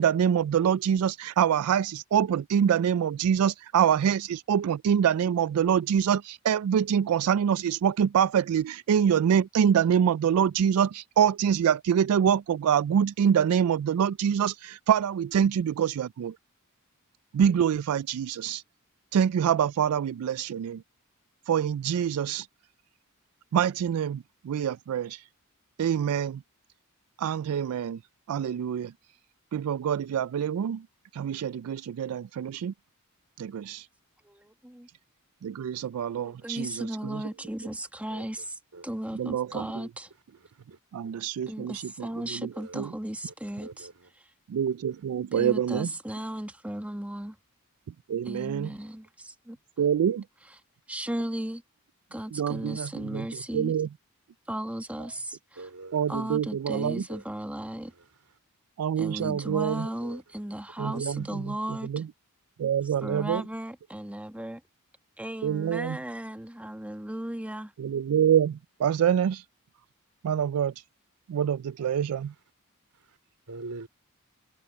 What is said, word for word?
the name of the Lord Jesus. Our eyes is open in the name of Jesus. Our heads is open in the name of the Lord Jesus. Everything concerning us is working perfectly in your name, in the name of the Lord Jesus. All things you have created work are good in the name of the Lord Jesus. Father, we thank you because you are good. Be glorified, Jesus. Thank you, Abba Father. We bless your name. For in Jesus' mighty name we have prayed. Amen and amen. Hallelujah. People of God, if you are available, can we share the grace together in fellowship? The grace. The grace of our Lord grace Jesus, of our Lord Jesus Christ, the love, the love of God, of and the sweet and fellowship, the fellowship of, the of the Holy Spirit be with us now, be with us now and forevermore. Amen. Amen. Surely, surely God's God goodness and mercy follows us all the all days, the of, days our of our life, and we, and shall we dwell in the house of the Lord forever and ever. Amen. Amen. Hallelujah. Hallelujah. Pastor Ernest, man of God, word of declaration. Hallelujah.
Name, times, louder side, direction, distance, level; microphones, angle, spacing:
voice 1, 0.0-16.3 17.3-18.6 19.1-20.8 21.5-22.5 23.5-25.3 25.8-26.4 27.2-28.0 28.3-28.9 29.5-30.9 31.1-32.7 33.4-33.9 35.4-37.2 39.2-39.6 40.9-42.9 44.5-45.9 48.1-48.7 49.8-50.2 52.3-53.3 53.5-53.9 55.9-57.0 58.8-59.9 60.8-61.4 61.8-62.1 62.6-63.4 65.4-66.0 67.8-69.5 70.2-70.8 71.3-72.3, right 8 dB, 70° right, 0.3 m, -25 dB
voice 2, 34.2-34.9 36.1-40.1 41.5-43.9 44.1-44.3 45.3-47.4 48.2-49.6 50.5-50.6 50.9-51.6 52.1-53.7 54.5-55.7 56.1-57.9 59.0-62.0 62.8-64.6 65.2-67.7, right 1 dB, 5° right, 1.3 m, -36 dB
voice 3, 43.6-43.9 55.6-56.0 57.1-57.2 59.4-60.2 61.0-61.2 73.5-73.9, right 3 dB, 90° right, 3.0 m, -43 dB
head